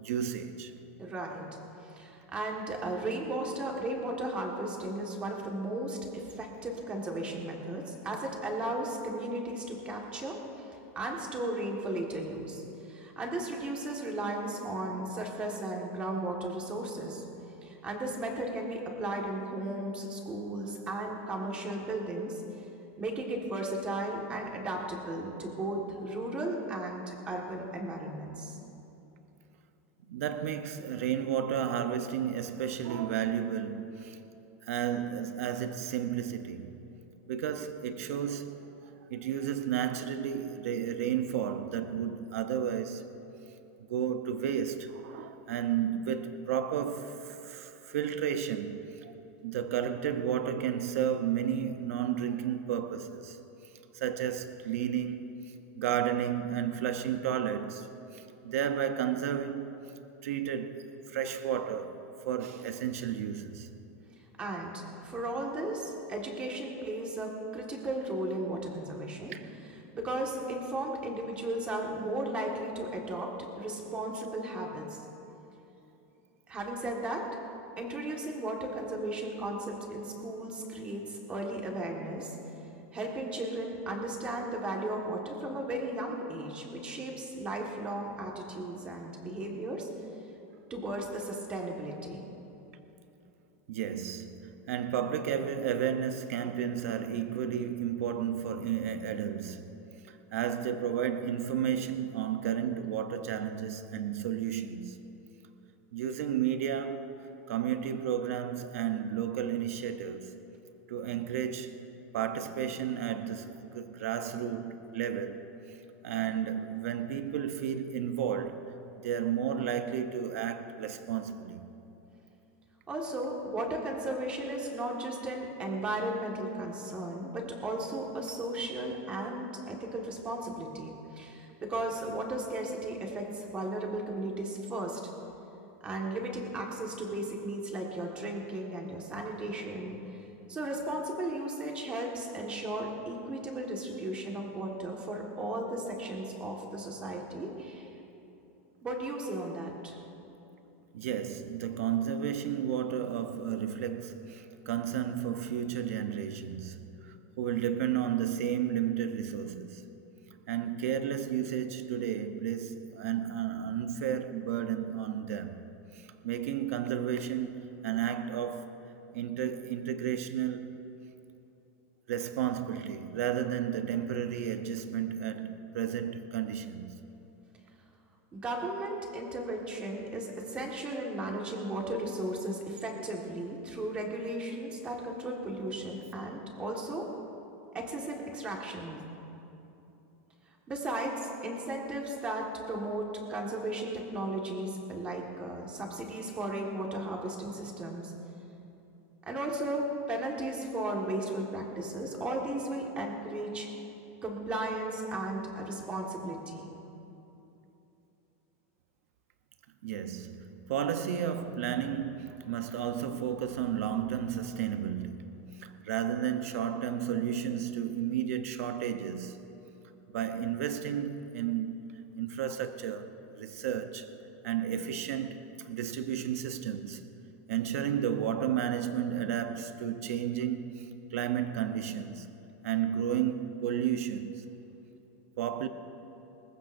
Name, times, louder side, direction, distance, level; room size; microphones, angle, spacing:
voice 1, 0.0-0.7 30.1-34.2 34.6-36.8 37.3-38.7 39.1-43.1 43.9-49.1 49.4-53.4 53.9-59.8 60.2-62.0 62.2-63.7 69.3-69.4 93.7-99.6 100.1-105.0 105.9-110.3 110.9-111.8 112.1-115.5 116.0-118.7 119.0-121.7 150.9-159.8 160.5-165.6 165.9-168.7 169.1-170.7 172.1-177.0 209.8-219.4 220.1-224.1 224.4-227.0 227.5-232.3 232.6-234.5 235.4-235.7, right 9 dB, 75° right, 0.8 m, -32 dB
voice 2, 1.0-1.5 1.8-17.2 17.6-22.4 23.0-28.6 64.4-69.3 69.9-75.0 76.5-77.3 77.8-82.3 82.9-89.9 90.7-92.2 122.9-135.0 135.8-140.0 140.5-147.9 148.8-150.1 178.3-187.1 187.7-189.0 190.7-198.1 199.3-203.7 204.2-206.6, right 1 dB, 15° right, 1.6 m, -35 dB
22.0 x 19.5 x 2.6 m
supercardioid pair, 175°, 8 cm